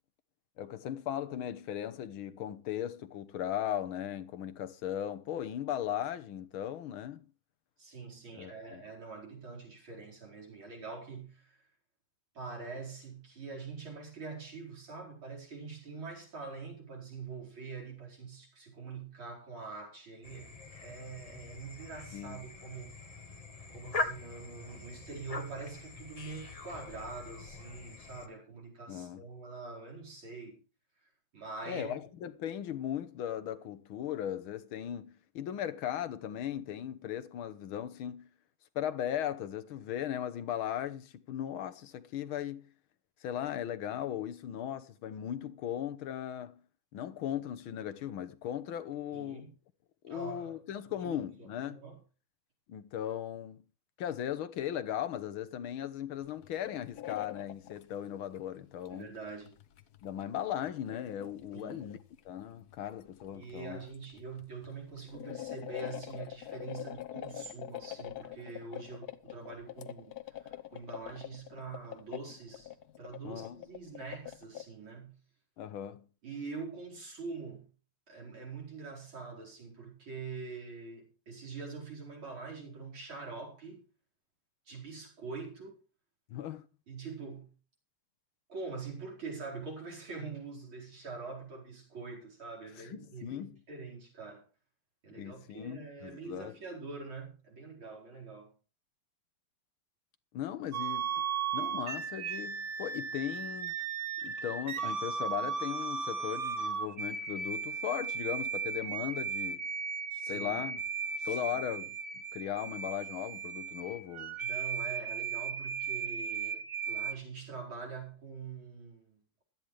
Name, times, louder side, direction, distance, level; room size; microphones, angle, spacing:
voice 1, 0.6-7.2 8.3-8.8 22.1-22.4 28.9-29.2 31.7-38.3 38.7-42.7 43.2-46.6 46.9-49.5 50.0-51.8 52.7-53.6 54.0-59.2 60.0-62.0 62.2-63.9 73.2-73.6 75.6-76.1 86.3-86.6 92.8-93.6 95.2-96.5 100.3-101.1 101.5-103.7 104.2-109.6 110.3-110.8 111.2-114.4, left 10 dB, 80° left, 1.8 m, -37 dB
voice 2, 7.8-11.6 12.3-20.6 20.8-22.9 23.7-30.6 31.0-31.9 49.1-49.5 50.1-50.6 51.0-52.0 58.9-59.6 61.5-61.8 63.3-72.7 73.0-75.2 76.2-77.7 78.1-83.8 84.7-85.8 86.9-87.5 88.5-94.4 95.0-98.5 110.1-110.6 111.2-111.6 114.4-119.4, right 4 dB, 70° right, 5.4 m, -44 dB
sound 1, 20.2-28.3, left 3 dB, 30° left, 0.7 m, -42 dB
sound 2, 56.2-58.0 58.3-58.4 58.9-74.6, left 12 dB, 60° left, 1.2 m, -44 dB
sound 3, 100.7-117.1, right 6 dB, 45° right, 1.1 m, -36 dB
16.5 x 12.5 x 3.2 m
omnidirectional pair, 2.3 m